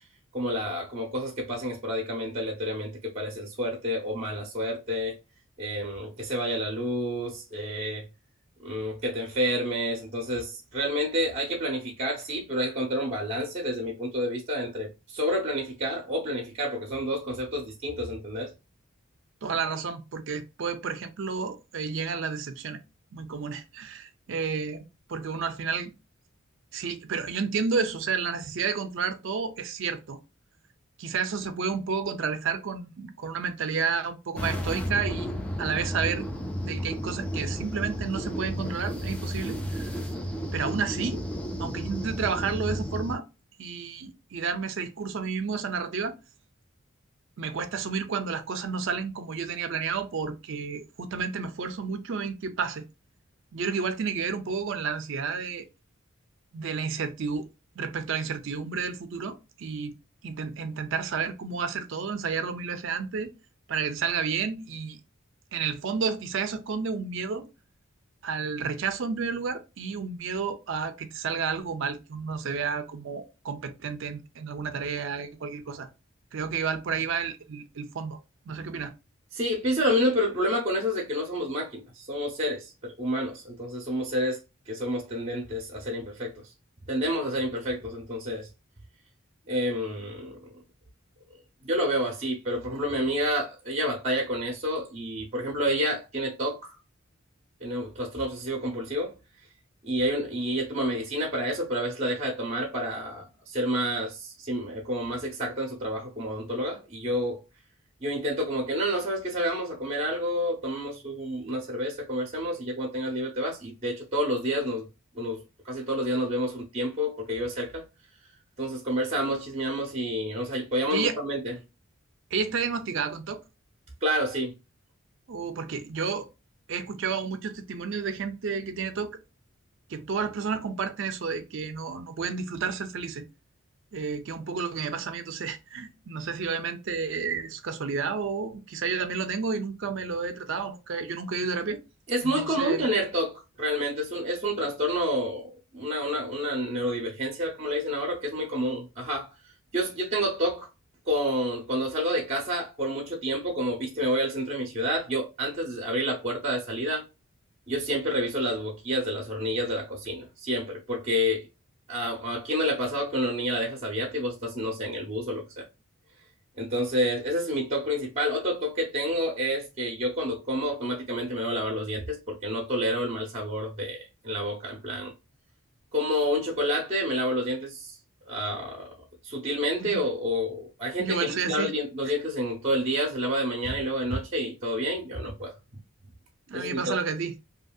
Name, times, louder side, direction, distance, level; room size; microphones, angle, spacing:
voice 1, 0.3-5.2 5.6-8.1 8.6-18.5 79.3-84.4 84.7-86.5 86.9-88.5 89.5-90.4 91.6-96.8 97.6-99.1 99.8-107.4 108.0-114.9 115.1-117.8 118.6-121.5 124.0-124.5 142.1-149.3 149.7-150.7 151.1-157.0 157.7-161.5 161.9-165.7 166.6-175.1 175.9-178.0 178.3-179.0 179.2-185.5 186.5-186.9, equal, 30° right, 0.7 m, -29 dB
voice 2, 19.4-22.8 23.1-25.9 26.7-30.2 31.0-36.3 36.6-40.0 40.5-41.2 41.6-43.2 43.6-46.2 47.4-52.9 53.5-55.6 56.5-57.5 57.8-59.9 60.2-63.3 63.7-65.0 65.5-67.5 68.2-75.9 76.3-78.2 78.5-78.9 120.9-121.2 122.3-123.4 125.3-126.3 126.7-129.2 129.9-133.2 133.9-141.8 142.2-142.9 179.8-180.0 181.0-181.7 186.5-187.3, right 5 dB, 60° right, 0.4 m, -31 dB
sound 1, 34.4-43.1, equal, 5° left, 0.3 m, -32 dB
2.8 x 2.6 x 2.2 m
head